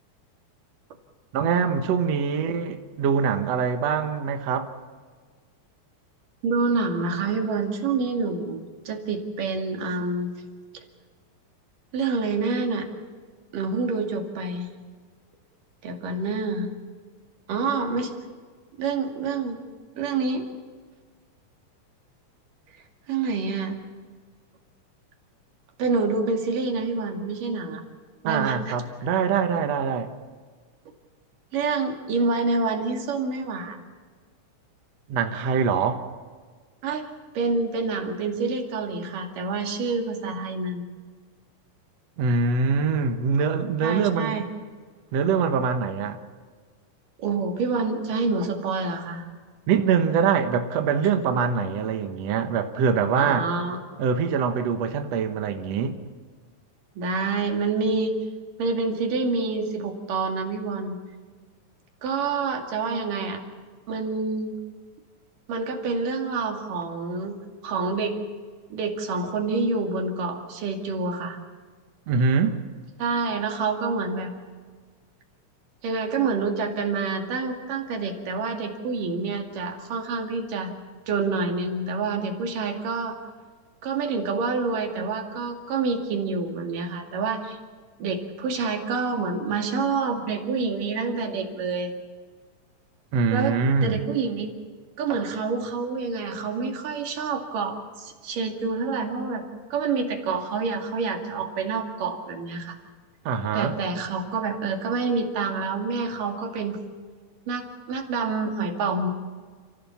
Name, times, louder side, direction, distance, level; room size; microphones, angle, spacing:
voice 1, 1.3-4.7 28.2-30.1 35.1-36.0 42.2-44.4 45.1-46.2 49.7-53.4 54.0-56.0 72.1-72.6 93.1-94.0 103.3-103.8, right 6 dB, 60° right, 2.2 m, -24 dB
voice 2, 6.4-10.3 11.9-12.9 13.5-14.7 15.8-16.7 17.5-18.1 18.7-19.6 20.0-20.5 23.1-23.8 25.8-27.8 28.2-28.8 31.5-33.9 36.8-37.1 37.3-40.8 43.8-44.5 47.2-49.3 53.2-53.8 57.0-58.2 58.6-61.0 62.0-63.4 63.9-64.6 65.5-67.4 67.6-68.2 68.7-71.4 73.0-74.3 75.8-80.7 81.1-83.2 83.8-87.6 88.0-91.9 93.3-94.5 95.0-99.4 99.7-102.8 103.5-106.8 107.5-109.1, right 4 dB, 85° right, 3.9 m, -27 dB
29.0 x 16.0 x 7.3 m
omnidirectional pair, 3.7 m